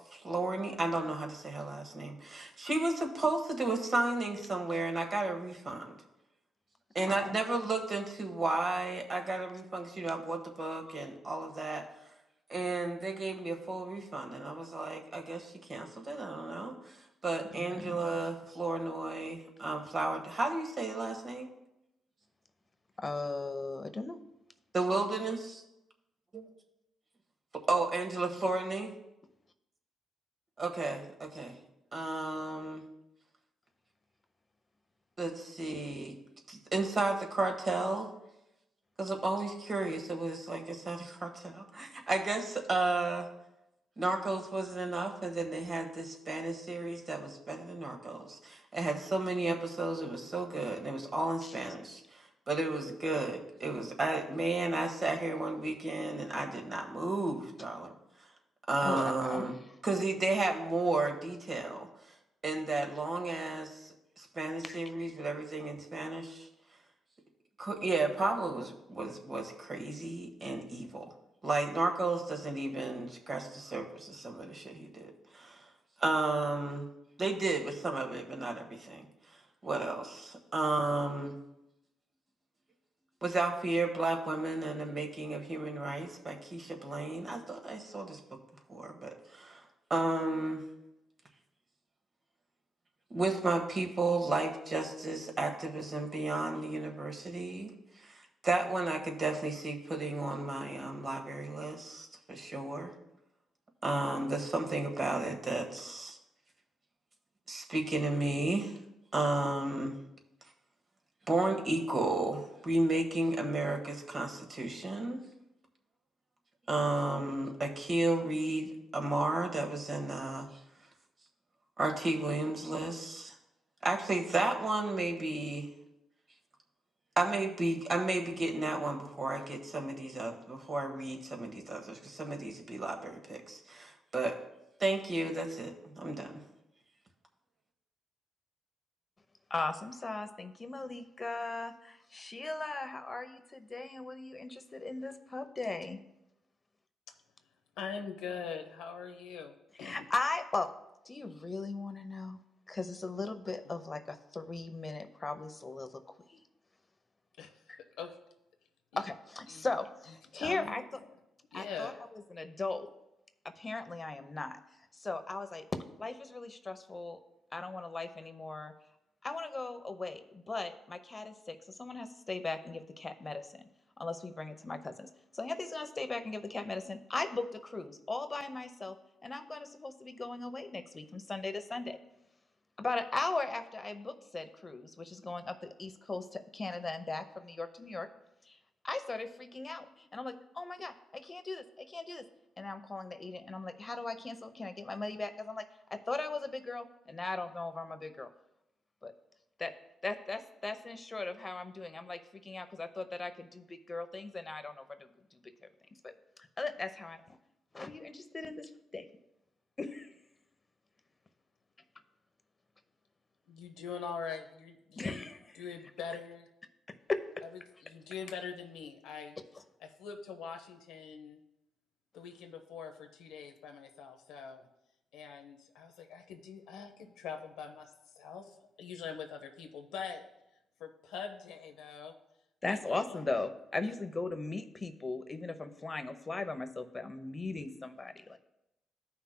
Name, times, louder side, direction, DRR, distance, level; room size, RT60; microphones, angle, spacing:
voice 1, 0.1-5.9 6.9-11.8 12.5-21.5 24.7-25.4 26.3-26.4 27.5-28.9 30.6-31.6 31.9-32.8 35.2-36.2 36.5-38.1 39.0-43.3 44.0-57.9 58.7-59.6 59.8-61.9 62.4-66.5 67.6-71.1 71.4-75.6 76.0-76.9 77.2-79.1 79.6-81.4 83.2-88.2 88.7-89.6 89.9-90.6 93.1-102.9 103.8-106.2 107.5-108.8 109.1-110.0 111.3-115.2 116.7-120.5 121.8-123.3 123.8-125.7 127.2-134.4 134.8-136.4, right 2 dB, 40° right, 2 dB, 1.5 m, -33 dB
voice 2, 7.0-7.4 17.6-18.0 23.0-24.2 51.4-51.5 58.8-59.5 64.6-64.8 139.5-146.0 149.8-150.7 151.0-152.4 152.7-156.0 156.3-156.4 157.7-157.8 158.9-160.8 161.5-162.9 163.6-164.6 164.9-167.2 167.5-168.7 169.2-173.6 174.0-175.1 175.3-179.0 179.2-182.0 182.8-188.1 188.5-188.6 188.8-192.2 192.6-195.6 195.9-198.3 199.0-199.1 199.6-199.7 200.0-205.4 206.0-206.1 206.6-207.4 207.7-209.0 209.8-210.1 215.0-215.6 217.1-217.2 232.6-238.4, left 3 dB, 30° left, 9 dB, 0.8 m, -38 dB
voice 3, 147.8-150.1 153.6-153.7 157.4-157.5 158.0-158.2 158.9-159.0 159.5-159.7 160.3-160.8 161.5-161.9 213.5-215.3 215.6-216.5 217.8-219.4 219.8-221.4 222.1-224.7 225.1-227.9 228.2-230.2 230.8-232.1 232.7-233.2, left 6 dB, 90° left, 5 dB, 0.8 m, -43 dB
14.5 x 5.7 x 2.2 m, 0.90 s
cardioid pair, 75°, 0 cm